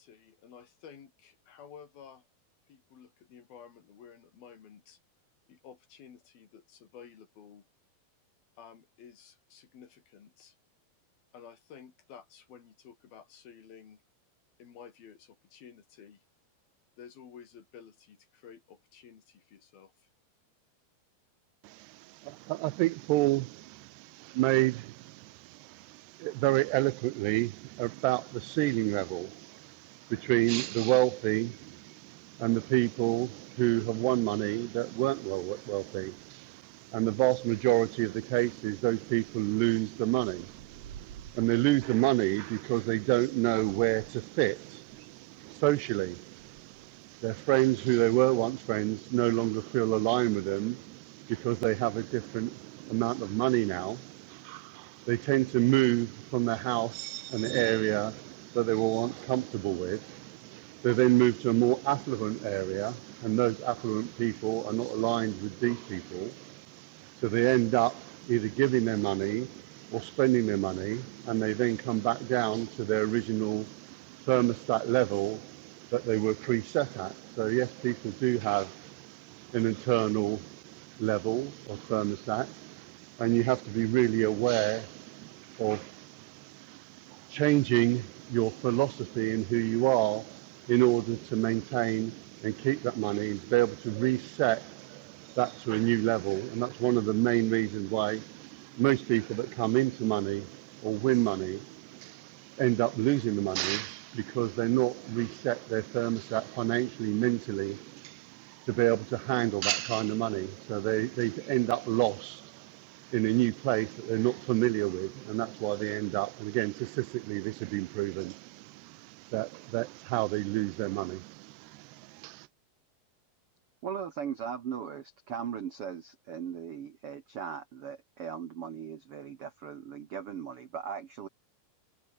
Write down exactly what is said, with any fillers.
And I think, however people look at the environment that we're in at the moment, the opportunity that's available um, is significant. And I think that's when you talk about sealing, in my view, it's opportunity. There's always the ability to create opportunity for yourself. I think Paul made it very eloquently about the ceiling level between the wealthy and the people who have won money that weren't well wealthy. And the vast majority of the cases, those people lose the money. And they lose the money because they don't know where to fit socially. Their friends who they were once friends no longer feel aligned with them because they have a different amount of money now. They tend to move from the house and the area that they were once comfortable with. They then move to a more affluent area, and those affluent people are not aligned with these people. So they end up either giving their money or spending their money, and they then come back down to their original thermostat level that they were preset at. So yes, people do have an internal level of thermostat, and you have to be really aware of changing your philosophy and who you are in order to maintain and keep that money and to be able to reset that to a new level. And that's one of the main reasons why most people that come into money or win money end up losing the money, because they're not reset their thermostat financially, mentally, to be able to handle that kind of money. So they, they end up lost in a new place that they're not familiar with, and that's why they end up, and again, statistically this has been proven, that that's how they lose their money. One of the things I've noticed, Cameron says in the uh, chat that earned money is very different than given money, but actually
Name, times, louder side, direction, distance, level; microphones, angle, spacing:
voice 1, 0.0-2.3 2.7-5.0 5.5-7.7 8.6-10.6 11.3-14.0 14.6-16.2 17.0-20.1, left 7 dB, 65° left, 4.8 m, -52 dB
voice 2, 21.6-122.5, right 20 dB, 90° right, 2.8 m, -29 dB
sound 1, 35.0-47.6, right 8 dB, 50° right, 3.2 m, -56 dB
voice 3, 123.8-131.3, right 8 dB, 75° right, 1.3 m, -38 dB
omnidirectional pair, 4.8 m